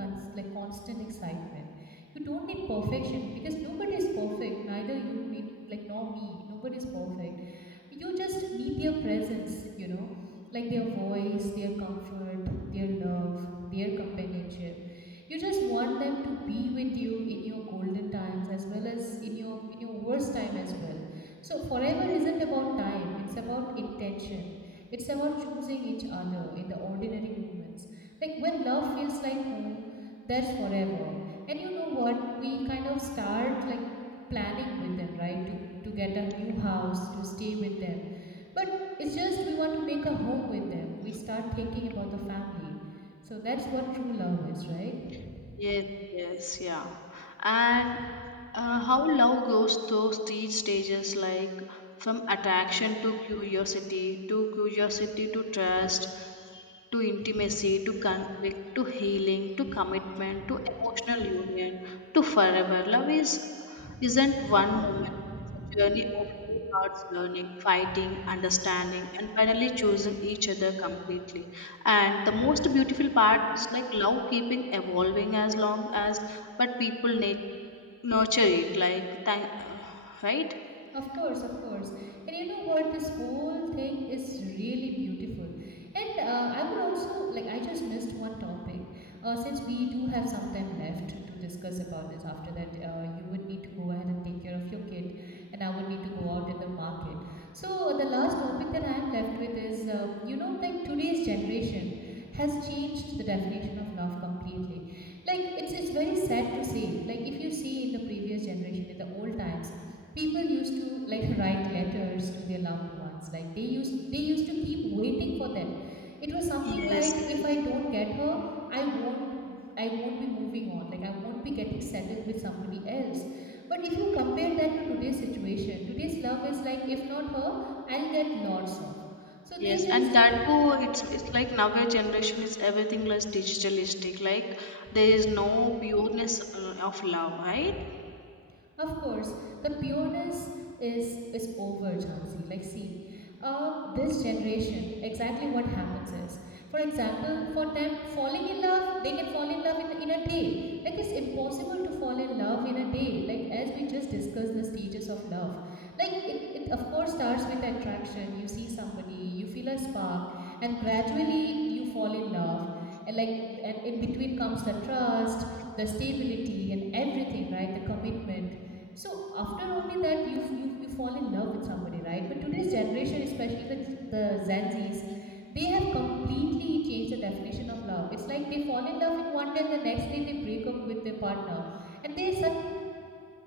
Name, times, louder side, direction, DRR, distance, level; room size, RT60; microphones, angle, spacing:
voice 1, 0.0-10.1 10.5-29.8 30.2-31.2 31.5-33.8 34.3-35.6 35.8-38.7 39.0-42.8 43.3-45.2 59.8-59.9 63.8-64.2 65.1-65.8 80.9-109.7 110.1-118.4 118.7-128.9 129.5-130.0 137.7-137.8 138.8-140.5 140.8-150.7 150.9-156.4 156.7-168.5 169.0-182.5, right 1 dB, 30° right, 3 dB, 5.5 m, -32 dB
voice 2, 46.1-48.2 48.5-56.3 56.5-56.6 56.9-63.4 63.7-65.1 65.7-77.4 78.0-80.4 116.7-117.0 117.3-117.4 129.6-137.7, left 3 dB, 75° left, 4 dB, 1.9 m, -27 dB
23.0 x 22.5 x 9.5 m, 2.4 s
wide cardioid pair, 45°, 31 cm